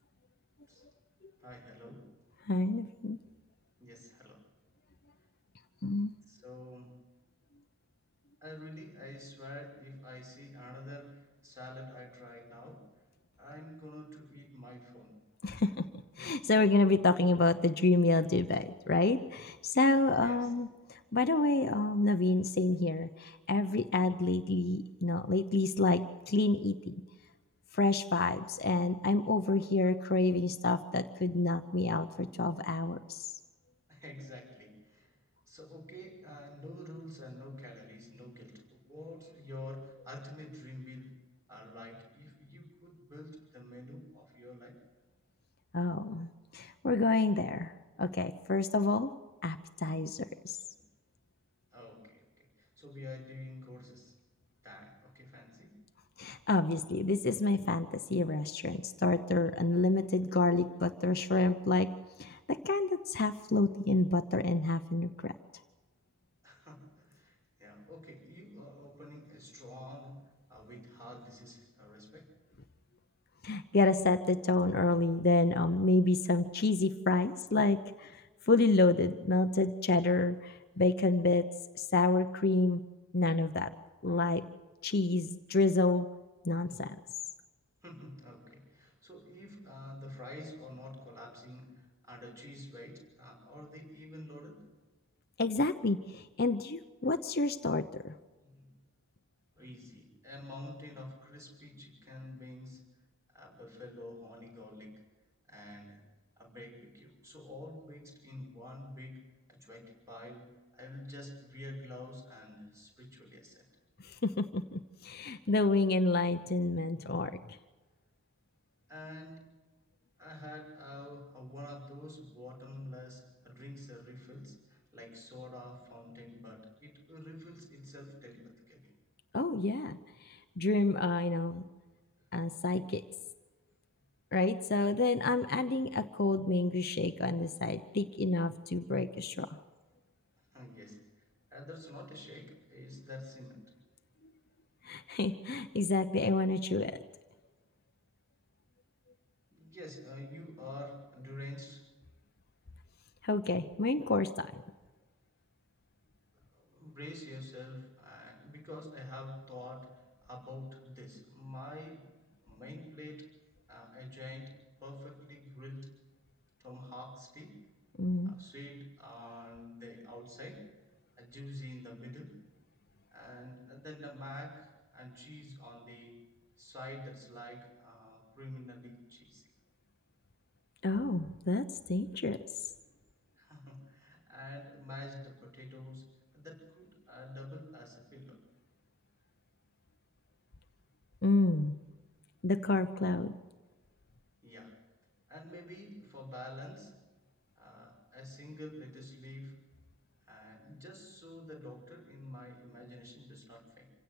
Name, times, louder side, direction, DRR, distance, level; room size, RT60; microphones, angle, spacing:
voice 1, 1.4-2.1 3.8-4.4 6.3-7.0 8.4-12.9 13.4-15.2 20.1-20.5 33.9-35.2 35.5-41.2 41.5-44.8 50.7-50.8 51.7-54.1 54.6-55.8 66.4-70.2 70.5-72.3 87.8-94.6 98.4-98.8 99.6-102.8 103.3-104.9 105.5-106.0 106.4-109.2 109.5-113.7 115.4-115.5 118.9-119.5 120.2-128.9 140.5-141.0 141.5-143.7 149.5-151.8 156.5-162.1 162.4-163.3 163.7-164.5 164.8-165.9 166.6-167.6 168.2-170.7 171.2-172.4 173.1-176.2 176.6-179.5 183.4-186.1 186.3-188.4 194.4-194.7 195.3-196.9 197.6-199.6 200.3-203.9, left 1 dB, 15° right, 1 dB, 6.0 m, -48 dB
voice 2, 2.5-3.2 5.8-6.1 15.4-15.9 16.2-26.0 26.3-26.9 27.7-33.3 45.7-47.7 48.0-49.1 49.4-50.6 56.2-61.9 62.2-65.3 73.4-81.5 81.8-82.8 83.1-83.7 84.0-84.4 84.8-86.1 86.4-87.0 95.4-97.8 114.0-117.3 129.3-130.0 130.2-131.6 132.3-133.0 134.3-139.5 144.8-146.9 153.2-154.5 168.0-168.3 180.8-182.4 191.2-191.8 192.4-193.3, left 3 dB, 45° left, 8 dB, 0.8 m, -29 dB
27.0 x 16.5 x 8.1 m, 1.2 s
head